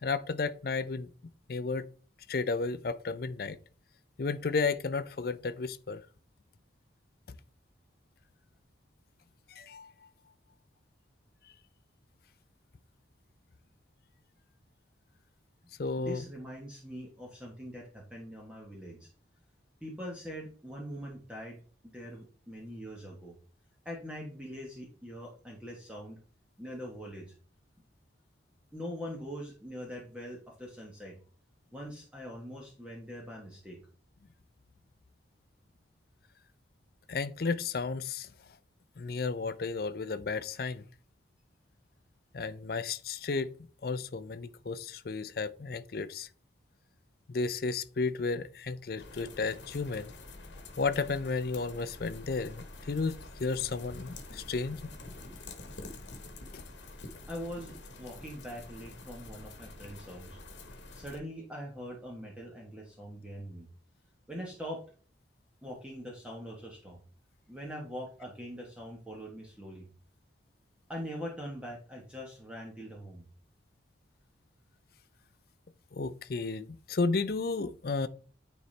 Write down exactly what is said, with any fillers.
And after that night, we never stayed away after midnight. Even today, I cannot forget that whisper. This So, reminds me of something that happened near my village. People said one woman died there many years ago. At night, village hear uncle's sound near the village. No one goes near that well after sunset. Once I almost went there by mistake. anklet sounds near water is always a bad sign. And my street also many ghost stories have anklets. They say spirit wear anklets to attach human. What happened when you almost went there? Did you hear someone strange? I was walking back late from one of my friend's house. Suddenly, I heard a metal anklet sound behind me. When I stopped walking, the sound also stopped. When I walked again, the sound followed me slowly. I never turned back, I just ran till the home. Okay. So did you uh,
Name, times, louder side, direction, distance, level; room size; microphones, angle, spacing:
voice 1, 0.0-1.1 1.5-1.8 2.3-3.6 4.2-6.0 9.6-9.9 15.8-16.2 37.1-38.3 39.0-40.8 42.3-43.5 43.8-46.3 47.3-50.1 50.8-54.9 56.5-56.6 75.9-78.1, left 4 dB, 55° left, 0.5 m, -33 dB
voice 2, 16.0-19.1 19.8-21.6 21.8-23.3 23.8-26.2 26.6-27.3 28.7-31.2 31.7-33.8 57.3-57.7 58.0-60.4 60.9-63.7 64.3-64.8 65.6-67.0 67.5-69.9 70.9-73.2, equal, 5° right, 1.2 m, -42 dB
sound 1, 49.0-61.2, left 2 dB, 75° left, 1.1 m, -47 dB
9.4 x 4.1 x 3.2 m
head